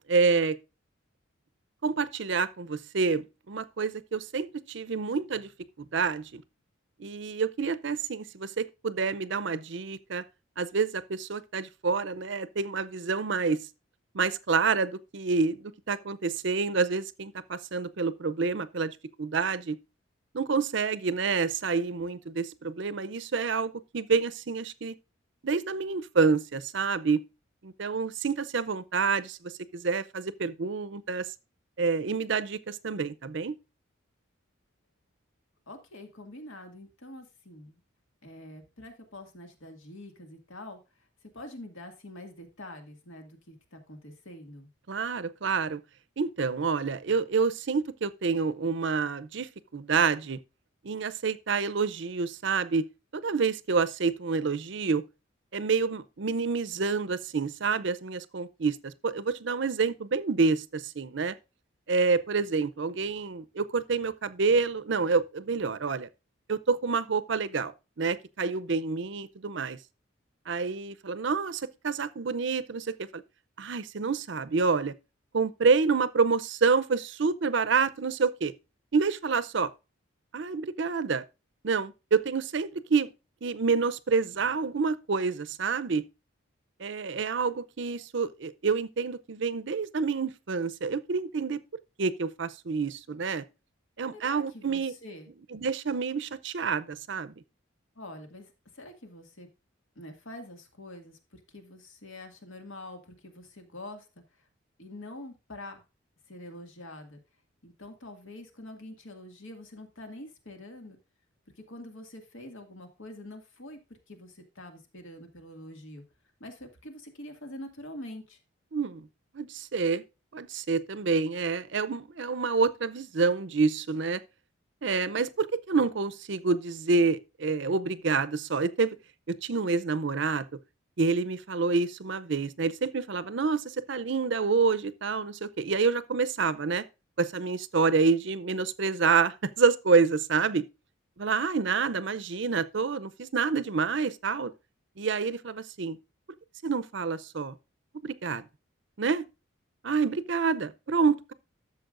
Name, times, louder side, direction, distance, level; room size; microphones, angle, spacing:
voice 1, 0.1-0.6 1.8-5.5 5.8-6.4 7.0-10.2 10.6-13.6 14.1-19.8 20.3-24.9 25.4-27.2 27.6-31.3 31.8-33.5 44.9-45.8 46.2-50.4 50.8-52.9 53.1-55.0 55.5-61.3 61.9-66.1 66.5-69.8 70.5-73.2 73.6-74.9 75.3-78.5 78.9-79.7 80.3-81.2 81.6-83.1 83.4-86.0 86.8-91.6 92.0-93.4 94.0-94.9 95.5-97.3 118.7-119.1 119.3-120.0 120.3-124.2 124.8-129.0 129.3-130.5 131.0-136.8 137.2-140.7 141.2-144.5 145.0-146.0 146.6-147.5 148.0-148.4 149.0-149.3 149.8-151.3, right 4 dB, 60° right, 0.6 m, -28 dB
voice 2, 35.7-37.8 38.2-40.8 41.3-44.7 94.1-95.3 98.0-99.5 100.0-104.2 104.8-105.8 106.3-107.2 107.6-111.0 111.7-113.8 114.1-116.0 116.4-118.4, left 1 dB, 75° left, 2.1 m, -45 dB
12.5 x 7.0 x 2.5 m
head